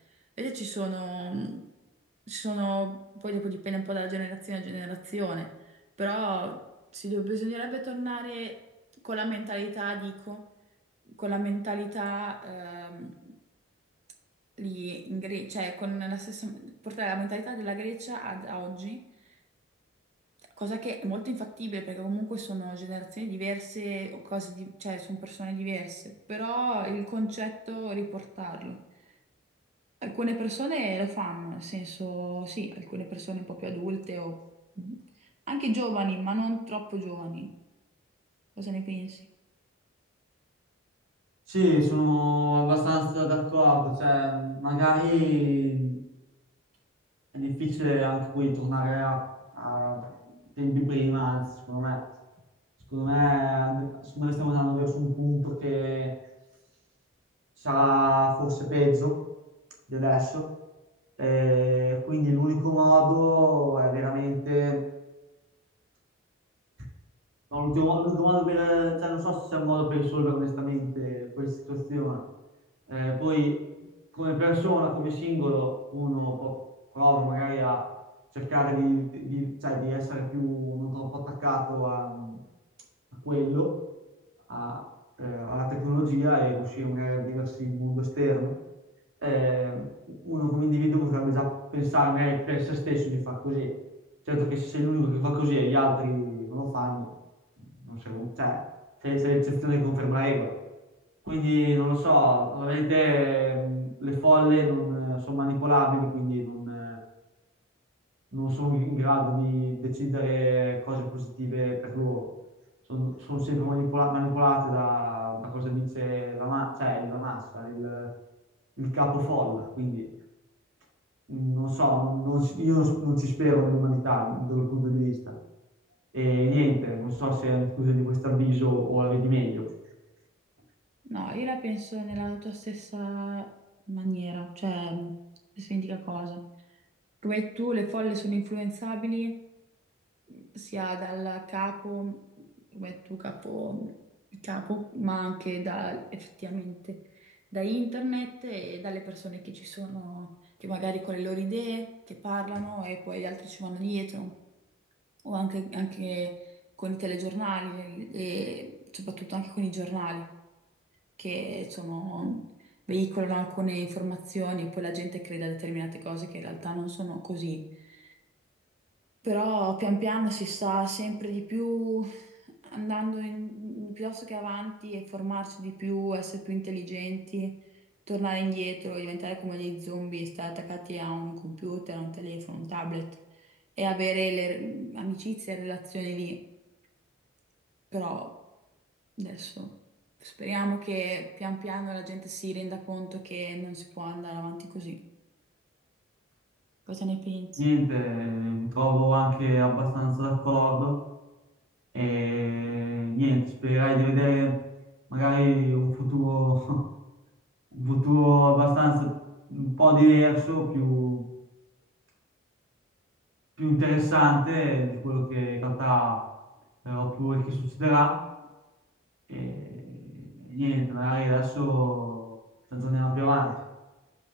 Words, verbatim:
Vede ci sono ci sono poi dopo dipende un po' dalla generazione a generazione, però si do bisognerebbe tornare con la mentalità dico, con la mentalità, ehm, lì in Gre cioè con la stessa portare la mentalità della Grecia ad oggi, cosa che è molto infattibile perché comunque sono generazioni diverse o cose di cioè son persone diverse, però il concetto riportarlo. Alcune persone lo fanno, nel senso sì, alcune persone un po' più adulte o mhmm, anche giovani, ma non troppo giovani. Cosa ne pensi? Sì, sono abbastanza d'accordo, cioè magari è difficile anche poi tornare a, a tempi prima, anzi, secondo me, secondo me, secondo me stiamo andando verso un punto che sarà forse peggio di adesso, e quindi l'unico modo è veramente no, l'ultimo modo, l'unico modo per, cioè non so se c'è un modo per risolvere onestamente questa situazione. Eh, poi come persona, come singolo, uno può- prova magari a cercare di, di- di- cioè, di essere più non troppo attaccato a, a quello, a- eh, alla tecnologia e riuscire magari a viversi il mondo esterno. Eh, uno come individuo potrebbe già pensare magari per se stesso di far così. Certo che se sei l'unico che fa così e gli altri non lo fanno, non sei, cioè, sei, sei l'eccezione che conferma la regola. Quindi non lo so, ovviamente ehm, le folle non, eh, sono manipolabili, quindi non, eh, non sono in grado di decidere cose positive per loro. Sono, sono sempre manipola- manipolate da, da cosa dice la, ma- cioè, la massa, il, il capo folla. Quindi non so, non ci- io non ci spero nell'umanità da quel punto di vista. E niente, non so se tu sei di questo avviso o la vedi meglio. No, io la penso nella tua stessa maniera, cioè stessa identica cosa. Come tu, le folle sono influenzabili sia dal capo, come tu capo, il capo, ma anche da effettivamente da internet e dalle persone che ci sono, che magari con le loro idee, che parlano e poi gli altri ci vanno dietro o anche, anche con i telegiornali e soprattutto anche con i giornali che sono, veicolano alcune informazioni e poi la gente crede a determinate cose che in realtà non sono così. Però pian piano si sta sempre di più andando in, piuttosto che avanti e formarsi di più, essere più intelligenti, tornare indietro, diventare come dei zombie, stare attaccati a un computer, a un telefono, un tablet e avere le amicizie e relazioni lì. Però adesso speriamo che pian piano la gente si renda conto che non si può andare avanti così. Cosa ne pensi? Niente, mi trovo anche abbastanza d'accordo e niente, spererei di vedere magari un futuro, un futuro abbastanza un po' diverso, più, più interessante di quello che in realtà ho paura che succederà. E niente, magari adesso ragioniamo più avanti.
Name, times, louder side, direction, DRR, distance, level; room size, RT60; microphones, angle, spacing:
voice 1, 0.4-1.6 2.3-5.5 6.0-6.6 6.9-8.5 9.0-10.4 11.2-13.3 14.6-19.0 20.6-26.0 26.3-28.8 30.0-34.4 34.8-35.0 35.5-37.5 38.6-39.2 131.0-133.5 133.9-135.1 135.6-136.4 137.2-139.4 140.3-142.2 142.7-143.9 144.4-150.3 150.6-154.3 155.2-156.3 156.8-160.3 161.2-162.4 162.9-168.1 169.2-172.3 172.6-177.5 178.1-183.1 183.8-186.4 187.9-188.3 189.2-189.7 190.2-195.0 196.9-197.5, right 2 dB, 35° right, 5 dB, 0.6 m, -33 dB
voice 2, 41.5-46.0 47.3-49.2 49.5-50.1 50.6-52.0 52.9-56.1 57.6-59.1 59.9-60.4 61.2-64.8 67.5-72.2 72.9-73.6 74.1-76.5 76.9-77.8 78.4-82.4 83.2-83.8 84.5-84.8 85.2-88.5 89.2-89.9 90.2-93.7 94.3-97.1 97.8-98.6 99.0-100.5 101.3-107.0 108.3-112.3 112.9-118.1 118.8-120.1 121.3-125.4 126.1-129.6 197.6-201.0 201.9-204.6 205.1-206.8 207.7-209.1 209.5-211.2 213.6-216.2 216.8-218.2 219.3-219.8 220.2-222.3 222.7-223.5, equal, 80° right, -1 dB, 1.7 m, -25 dB
5.7 x 4.7 x 5.7 m, 1.0 s
head